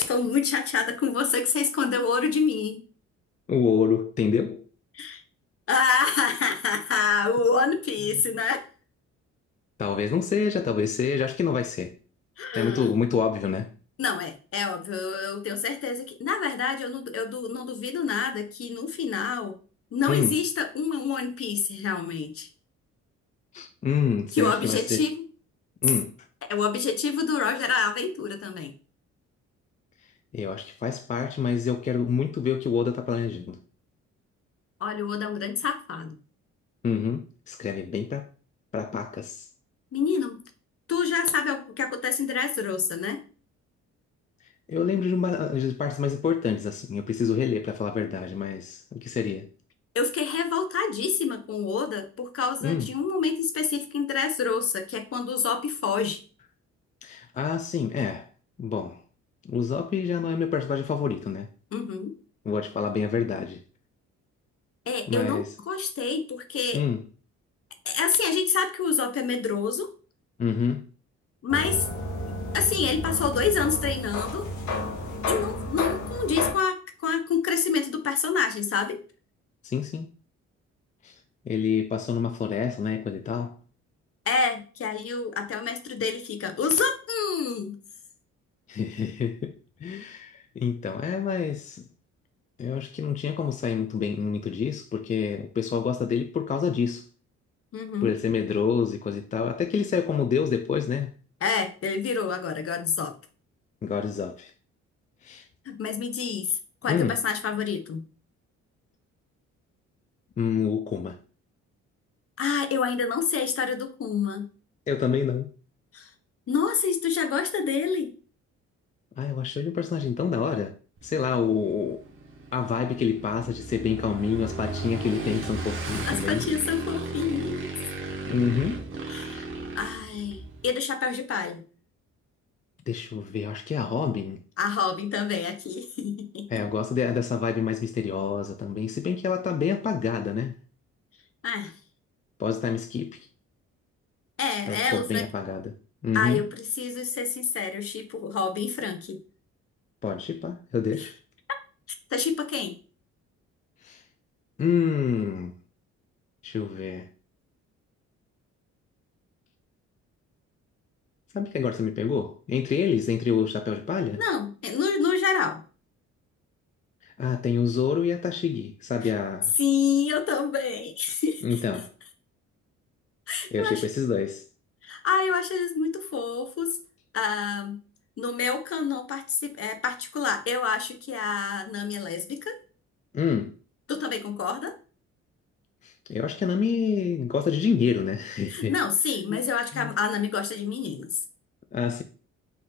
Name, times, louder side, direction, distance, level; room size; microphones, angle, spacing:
voice 1, 0.0-2.8 4.9-5.2 5.7-8.6 12.4-12.9 14.0-19.5 19.9-22.5 24.3-25.2 26.5-28.7 34.8-36.2 39.9-40.4 40.9-43.2 49.9-56.2 61.7-62.1 64.9-66.8 67.9-69.9 71.4-71.9 72.5-74.5 75.3-79.0 84.3-87.8 97.7-98.2 101.4-103.1 105.7-108.0 112.4-114.5 115.9-116.1 116.5-118.1 126.1-127.7 129.1-129.5 129.7-131.6 134.6-136.6 141.4-141.7 144.4-145.2 146.1-149.2 152.1-152.7 164.2-165.6 169.6-171.4 173.3-173.8 174.8-176.7 177.1-177.8 178.2-182.6 183.9-184.7 188.5-191.2, left 6 dB, 50° left, 0.7 m, -27 dB
voice 2, 3.5-4.6 9.8-11.9 12.6-13.7 20.1-20.3 23.5-25.1 25.8-26.1 30.3-33.6 36.8-38.3 38.7-39.5 44.7-49.5 52.6-52.9 57.0-58.3 58.6-59.0 59.4-61.5 62.5-63.6 65.1-65.4 66.7-67.0 70.4-70.9 79.6-80.1 81.0-81.1 81.5-83.6 88.7-89.5 89.8-91.8 92.6-97.0 98.0-101.1 103.8-104.5 105.2-105.4 106.9-107.2 110.4-111.2 114.9-115.5 119.2-120.8 121.0-122.0 122.5-126.4 128.3-128.8 129.3-129.5 132.9-134.4 136.5-140.6 142.4-143.3 144.7-145.7 146.0-146.4 150.0-151.2 153.8-154.0 154.6-155.6 156.4-157.1 161.3-164.2 167.0-169.5 171.4-171.9 173.5-174.4 183.1-183.5 185.8-188.7 189.3-189.4 189.7-189.9 191.7-192.0, left 7 dB, 25° left, 0.4 m, -27 dB
sound 1, 71.5-76.5, left 2 dB, 75° left, 1.2 m, -31 dB
Motorcycle / Engine, 121.0-130.7, right 3 dB, 40° right, 1.2 m, -35 dB
4.5 x 2.6 x 3.8 m
cardioid pair, 90°, 30 cm